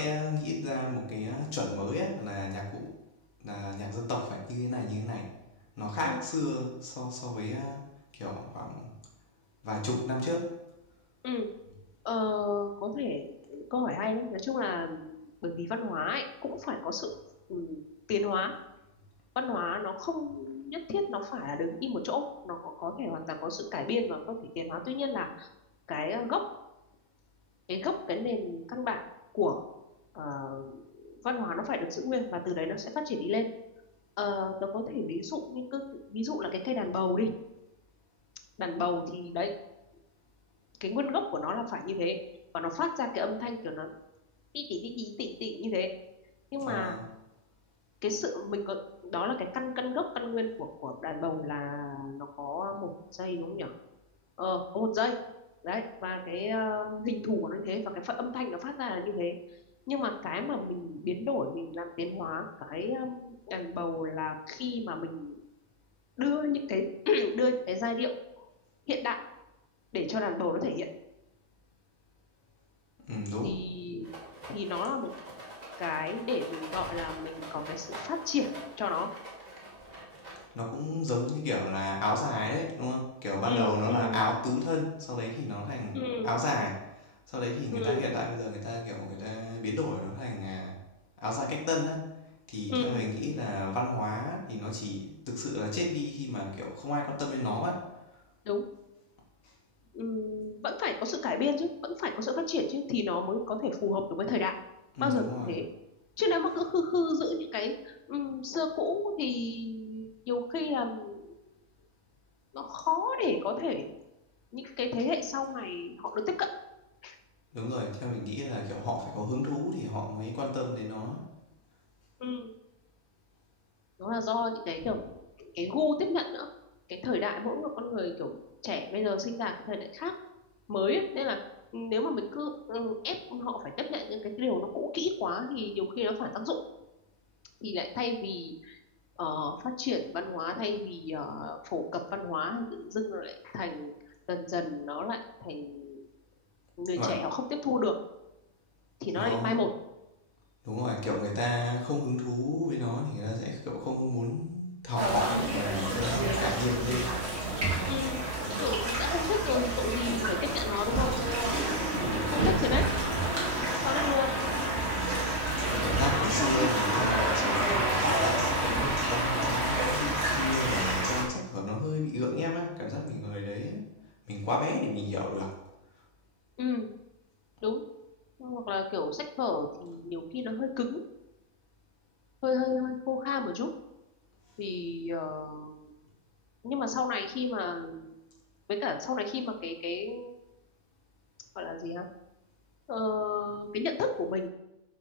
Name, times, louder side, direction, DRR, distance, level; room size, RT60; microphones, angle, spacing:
voice 1, 0.0-2.9 3.4-5.3 5.8-7.8 8.1-8.9 9.6-10.6 46.7-47.1 73.1-73.6 80.5-86.0 86.2-90.8 91.2-97.9 105.0-105.6 117.5-121.2 147.0-147.2 149.1-149.6 150.6-157.1 161.9-162.6 165.7-173.9 174.3-175.6, left 2 dB, 75° left, -1 dB, 1.9 m, -32 dB
voice 2, 12.0-17.1 17.5-18.5 19.4-25.5 25.9-26.5 27.7-29.0 29.3-29.6 30.1-30.8 31.2-33.5 34.2-35.8 36.1-37.3 38.6-39.5 40.8-42.2 42.5-43.9 44.5-45.9 46.5-47.0 48.0-48.8 49.0-52.9 53.2-53.7 54.4-55.2 55.6-59.3 59.9-65.4 66.2-68.4 68.9-69.2 69.9-70.9 73.4-74.1 74.5-75.1 75.8-78.5 78.8-79.1 83.5-84.2 85.9-86.3 87.7-88.0 92.7-93.1 98.4-98.6 99.9-104.6 105.0-105.7 106.2-111.3 112.5-114.0 114.5-116.5 117.0-117.2 122.2-122.5 124.0-126.5 126.9-128.4 128.6-130.1 130.7-131.4 131.7-133.6 133.9-136.6 137.6-138.8 139.2-143.9 144.3-146.0 146.8-147.9 149.0-149.7 157.9-158.2 158.6-161.1 162.3-162.9 163.8-164.4 166.1-166.4 168.7-169.0 176.6-176.9 177.6-177.8 178.4-181.1 182.4-183.7 184.6-185.9 186.6-188.2 188.8-190.4 191.6-192.1 192.9-194.5, left 4 dB, 55° left, 7 dB, 1.0 m, -32 dB
Rattle, 74.0-80.7, right 1 dB, 30° right, 2.3 m, -44 dB
Cieszyn street Wenecja, 155.0-171.2, right 1 dB, 50° right, 2.2 m, -29 dB
11.0 x 7.0 x 3.2 m, 0.92 s
omnidirectional pair, 1.5 m